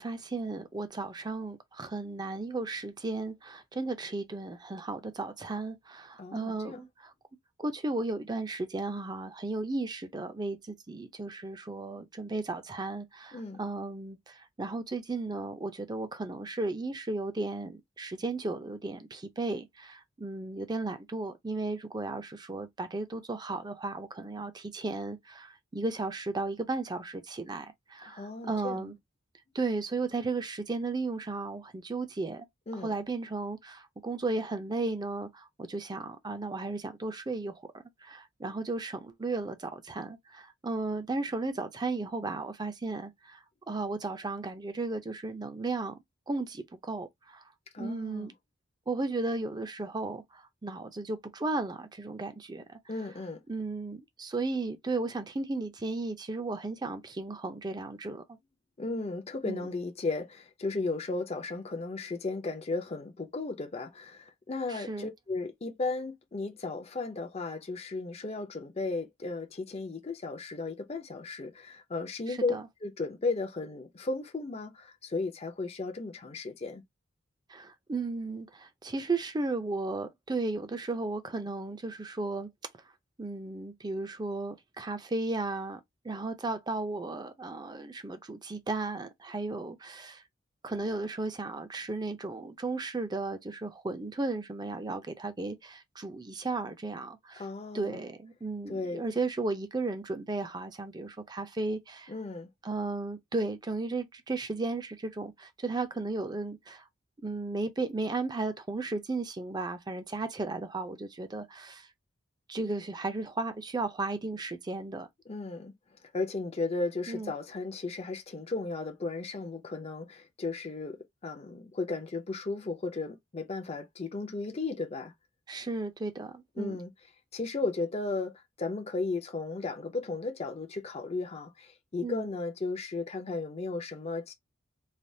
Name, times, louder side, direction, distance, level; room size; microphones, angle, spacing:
voice 1, 0.0-7.1 7.6-28.9 29.5-32.5 32.8-37.6 38.0-43.4 43.7-45.9 46.3-47.4 47.8-48.3 48.9-52.8 53.5-58.2 59.5-59.7 64.7-65.1 72.3-72.6 77.5-82.5 83.2-90.2 90.6-97.5 97.7-102.1 102.6-106.8 107.2-111.9 112.5-115.1 117.1-117.3 125.5-126.8 132.0-132.3, right 3 dB, 20° right, 0.5 m, -35 dB
voice 2, 6.2-6.8 13.3-13.6 28.0-28.9 32.7-32.9 47.7-48.3 52.9-53.4 58.8-76.8 97.4-98.0 98.7-99.0 102.1-102.5 115.3-115.7 116.1-121.0 121.2-125.1 126.6-126.9 127.3-134.3, left 3 dB, 30° left, 0.5 m, -35 dB
3.3 x 2.3 x 2.6 m
head